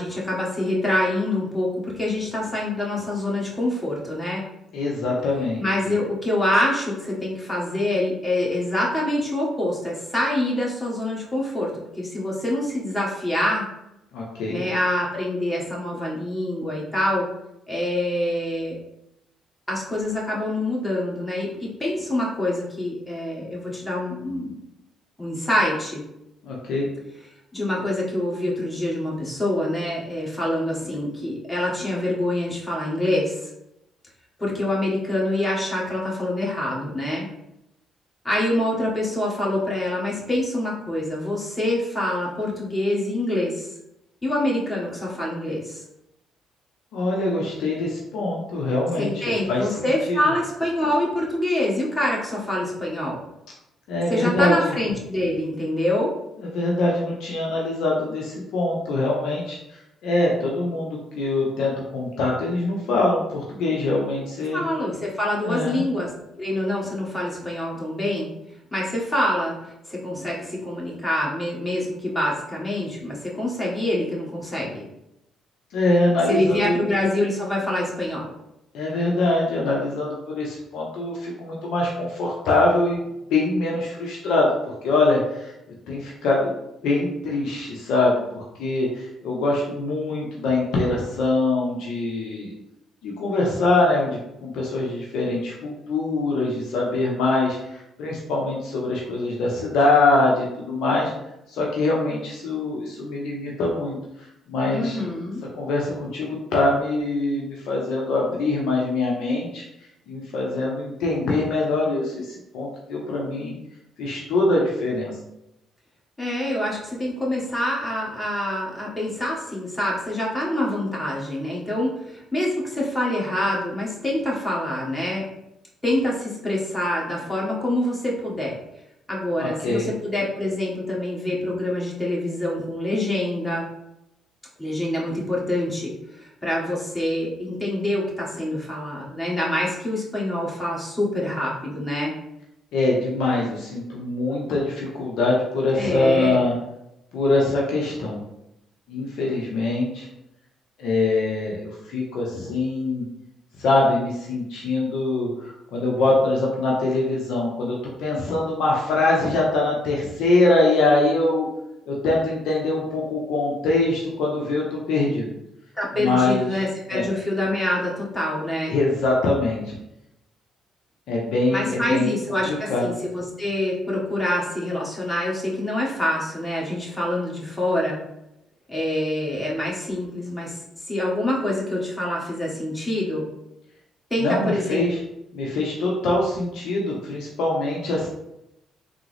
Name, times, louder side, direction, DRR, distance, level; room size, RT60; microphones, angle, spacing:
voice 1, 0.0-4.4 5.6-13.6 14.5-17.3 17.7-18.8 19.7-24.5 25.2-26.0 27.5-33.5 34.4-37.2 38.2-43.7 44.2-45.8 49.0-53.2 54.1-56.2 64.5-66.1 66.4-68.3 68.7-74.9 76.3-78.3 104.7-105.4 116.2-125.2 125.8-128.6 129.1-133.7 134.6-142.2 145.7-146.4 165.7-168.7 171.5-178.0 178.7-180.6 180.9-183.2 184.1-184.8, left 1 dB, 15° left, -4 dB, 1.4 m, -25 dB
voice 2, 4.7-5.7 14.1-14.6 26.4-26.9 46.9-50.2 53.9-54.7 56.4-59.6 60.0-64.6 65.4-65.8 75.7-76.8 78.7-83.0 83.3-85.5 85.9-86.5 86.8-92.5 93.0-101.1 101.5-104.0 104.5-105.1 105.5-109.6 110.1-113.5 114.0-115.1 129.4-129.9 142.7-146.5 147.1-148.2 148.9-150.1 150.8-153.1 153.6-161.5 161.9-165.3 166.0-166.5 166.9-167.1 168.7-169.7 171.1-172.2 172.4-172.9 184.2-185.0 185.3-188.1, left 2 dB, 70° left, -3 dB, 0.6 m, -23 dB
3.5 x 2.0 x 3.2 m, 0.85 s
hypercardioid pair, 50°, 0 cm